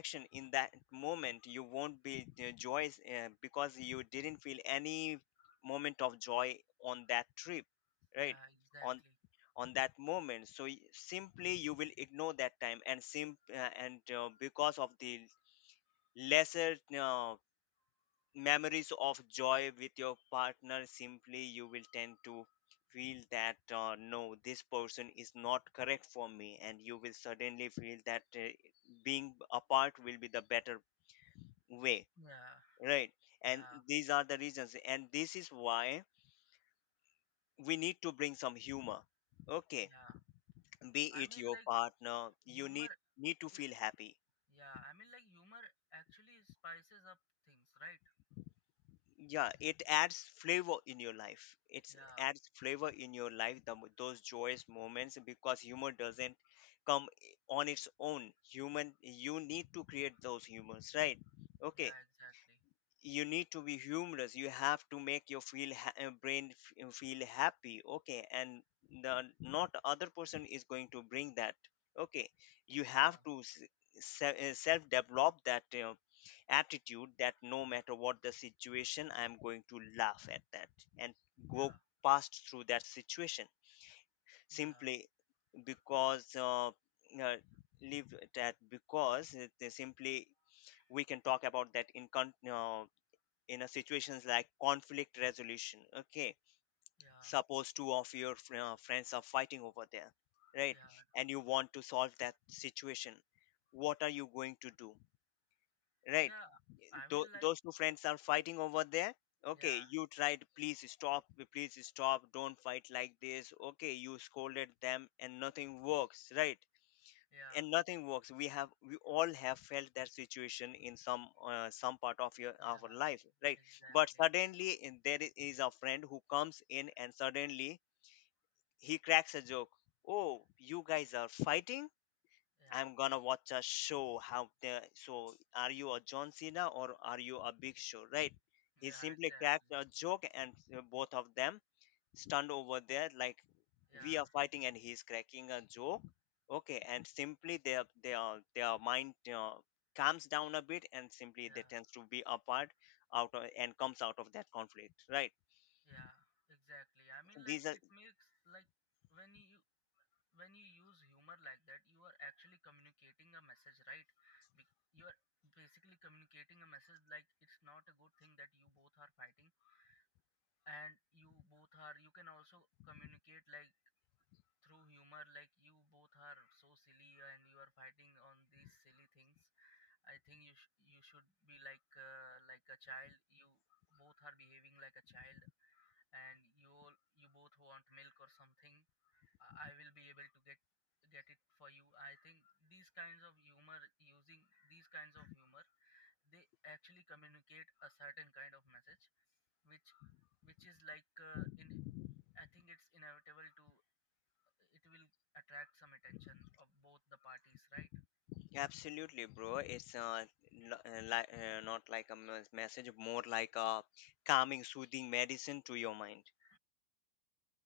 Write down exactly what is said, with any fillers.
action in that moment you won't be uh, joyous uh, because you didn't feel any moment of joy on that trip, right? Yeah, on exactly. on that moment, so y- simply you will ignore that time, and sim uh, and uh, because of the lesser uh, memories of joy with your partner, simply you will tend to feel that uh, no, this person is not correct for me, and you will suddenly feel that uh, being apart will be the better way, Yeah, right? And yeah, these are the reasons, and this is why we need to bring some humor. Okay, yeah. be I it mean, your like partner, you humor. need need to feel happy. Yeah, I mean, like humor actually spices up things, right? Yeah, it adds flavor in your life. It Yeah, adds flavor in your life, the, mo- those joyous moments, because humor doesn't come i- on its own. Human, you need to create those humors, right? Okay, yeah, exactly. you need to be humorous, you have to make your feel ha- uh, brain f- uh, feel happy. Okay, and the not other person is going to bring that. Okay, you have Yeah, to self develop that uh, attitude that no matter what the situation, I am going to laugh at that and go yeah, past through that situation, yeah, simply because uh, uh, leave that, because it, uh, simply we can talk about that in con- uh, in a situations like conflict resolution. Okay, yeah, suppose two of your fr- uh, friends are fighting over there, right? yeah, And you want to solve that situation, what are you going to do, right? yeah. I mean, Tho- like, those two friends are fighting over there. Okay, yeah, you tried, please stop, please stop, don't fight like this. Okay, you scolded them and nothing works, right? yeah, And nothing works. We have we all have felt that situation in some uh, some part of your our yeah, life, right? But exactly. suddenly in, there is a friend who comes in and suddenly he cracks a joke. Oh, you guys are fighting, Yeah, I'm gonna watch a show. How the so are you a John Cena or are you a Big Show, right? He yeah, simply cracked exactly. a joke, and uh, both of them stunned over there like we Yeah, are fighting, and he's cracking a joke. Okay, and simply their their their mind uh, calms down a bit, and simply they yeah, tends to be apart out of, and comes out of that conflict, right? yeah, exactly. I mean, like, These are, it makes like when you when you use humor like that, you are actually communicating a message, right? Be- you are basically communicating a message like it's not a good thing that you both are fighting, and you both are. You can also communicate like through humor, like you both are so silly and you are fighting on these silly things. I think you sh- you should be like uh, like a child. You both are behaving like a child, and you all- you both want milk or something. i I will be able to get get it for you. I think these kinds of humor, using these kinds of humor, they actually communicate a certain kind of message, which which is like uh, in I think it's inevitable to it will attract some attention of both the parties, right? absolutely, bro. It's uh, l- uh, li- uh, not like a mes- message, more like a calming, soothing medicine to your mind.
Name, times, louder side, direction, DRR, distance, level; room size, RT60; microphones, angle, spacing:
voice 1, 0.0-5.2 5.6-7.6 8.1-8.3 8.8-9.0 9.6-15.3 16.2-17.4 18.4-22.5 22.9-28.6 28.9-30.8 31.4-32.0 32.8-33.1 33.4-36.0 37.6-39.0 39.5-39.9 40.8-42.9 43.2-44.1 49.2-61.9 63.0-68.6 68.9-71.5 72.0-73.7 74.0-80.7 81.0-81.1 81.4-81.7 82.0-84.0 84.3-85.1 85.5-86.7 87.1-87.4 87.8-88.5 88.9-90.2 90.5-92.9 93.5-96.3 97.2-100.1 100.5-100.8 101.1-103.2 103.7-105.0 106.1-106.3 107.1-107.6 107.8-109.1 109.4-116.6 117.1-117.2 117.5-127.8 128.0-128.2 128.8-129.7 130.1-131.9 132.7-138.3 138.8-141.6 142.1-143.3 144.0-146.0 146.5-149.6 150.0-152.7 153.1-155.3 157.5-157.8 201.4-201.5 201.7-202.2 208.4-216.2, left 19 dB, 85° left, 2.5 m, -39 dB
voice 2, 8.1-9.1 14.1-14.4 21.8-22.2 32.2-32.9 33.4-33.8 39.8-40.2 41.1-41.7 42.4-43.0 43.4-43.6 44.5-47.2 47.4-48.1 51.1-51.2 51.9-52.3 61.8-62.6 72.9-73.2 77.7-77.8 81.4-81.8 84.5-84.9 85.6-85.8 90.7-91.0 97.0-97.4 100.3-101.0 101.4-101.6 106.2-106.6 106.9-107.5 109.5-109.9 117.3-117.7 122.6-123.1 123.8-124.0 132.6-132.9 138.8-139.5 143.9-144.3 151.4-151.8 155.8-158.7 159.1-159.6 160.0-160.1 160.3-170.1 170.6-173.7 174.6-190.6 191.0-199.1 199.6-200.1 200.4-201.8 202.3-203.8 204.6-207.9 210.6-210.7 216.4-216.6, equal, 30° left, 6.5 m, -57 dB
open air
omnidirectional pair, 4.3 m